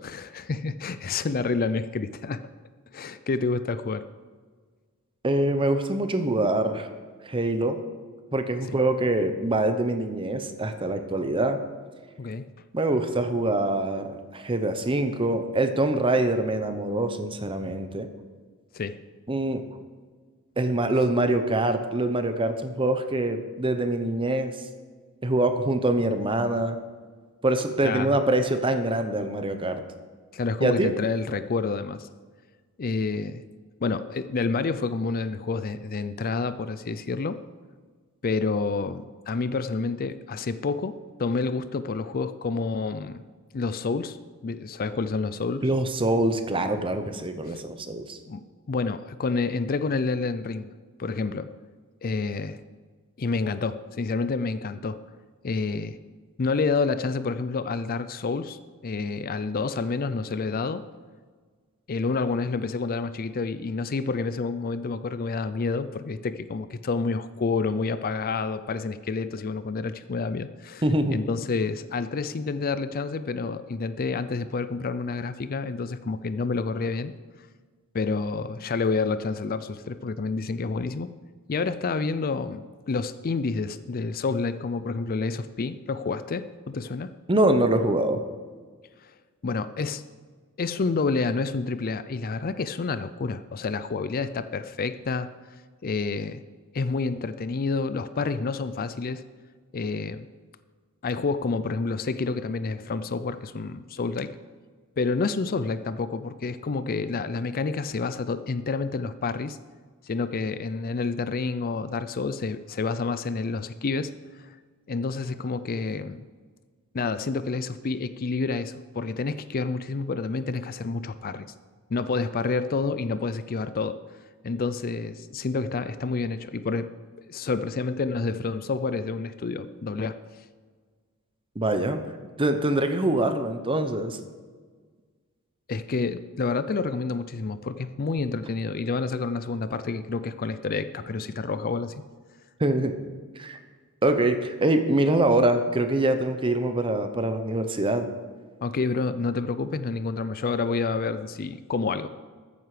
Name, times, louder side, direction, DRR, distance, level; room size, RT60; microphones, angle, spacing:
voice 1, 0.0-2.4 2.9-4.0 8.6-8.8 12.2-12.5 18.7-19.0 27.8-28.2 30.3-32.1 32.8-33.4 33.8-37.4 38.2-43.2 43.5-44.2 44.4-45.7 47.5-47.6 48.3-48.4 48.7-50.7 51.0-51.5 52.0-52.6 53.2-55.0 55.4-56.0 56.4-60.9 61.9-70.8 71.1-77.1 77.9-81.1 81.5-87.1 89.0-89.1 89.4-90.0 90.6-95.3 95.8-96.4 96.7-99.2 99.7-100.3 101.0-104.3 105.0-109.6 110.0-114.1 114.3-114.6 114.9-116.2 116.9-121.5 121.9-124.0 124.4-126.9 127.3-130.2 135.7-141.9 148.6-152.1, left 4 dB, 40° left, 13 dB, 0.4 m, -29 dB
voice 2, 5.2-6.9 7.2-7.8 8.3-11.6 12.7-18.1 19.3-19.6 20.6-24.6 25.2-26.8 27.4-29.8 30.6-30.9 45.6-48.2 70.8-71.2 87.3-88.2 131.6-132.0 132.4-134.2 142.6-142.9 143.4-143.6 144.0-148.1, right 1 dB, 25° right, 8 dB, 0.9 m, -24 dB
14.0 x 9.5 x 5.0 m, 1.5 s
head